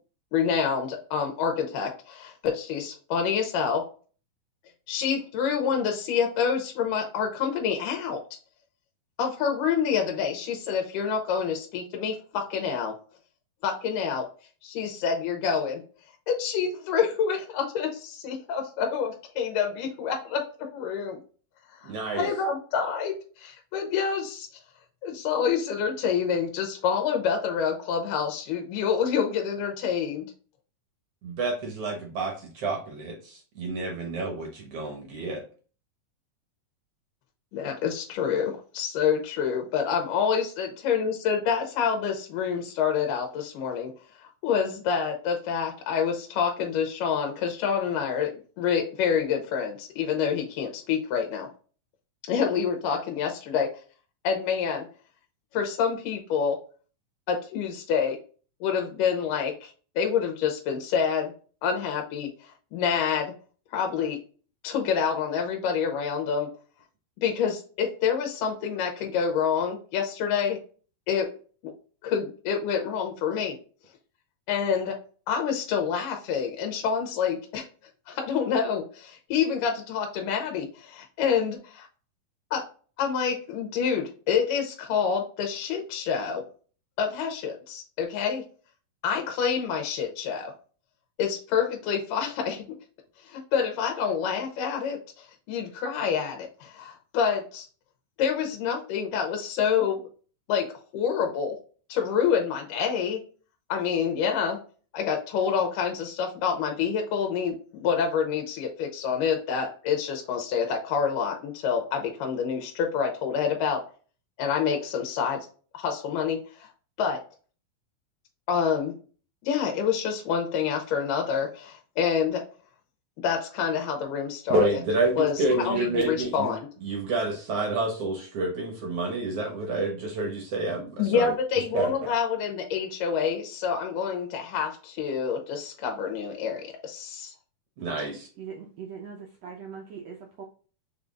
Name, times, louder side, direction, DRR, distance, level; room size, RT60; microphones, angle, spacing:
voice 1, 0.3-3.8 4.9-8.2 9.2-12.9 13.6-14.3 14.6-15.8 16.3-20.4 20.7-21.2 21.8-24.5 25.0-30.3 37.5-43.9 44.4-48.3 48.6-51.5 52.3-53.7 54.2-54.9 55.5-56.6 57.3-58.2 58.6-61.3 61.6-62.3 62.7-63.3 63.7-64.2 64.6-66.5 67.2-70.6 71.1-71.3 72.0-73.5 74.5-74.9 75.3-77.6 78.1-81.9 82.5-82.6 83.0-86.4 87.0-88.4 89.0-90.5 91.2-92.6 93.3-95.0 95.5-97.7 98.2-100.1 100.5-100.7 100.9-101.6 101.9-103.2 103.7-104.6 104.9-113.8 114.4-115.4 115.7-116.4 117.0-117.2 118.5-118.9 119.4-122.4 123.2-124.7 125.2-126.7 131.0-137.3 138.0-138.1, left 7 dB, 80° left, 3 dB, 2.4 m, -27 dB
voice 2, 21.8-22.3 31.2-35.4 124.5-126.5 126.8-131.3 131.7-132.1 137.8-138.3, right 2 dB, 65° right, 1 dB, 1.5 m, -28 dB
voice 3, 138.4-140.5, right 6 dB, 85° right, 0 dB, 1.5 m, -41 dB
5.7 x 3.8 x 2.3 m, 0.39 s
omnidirectional pair, 3.9 m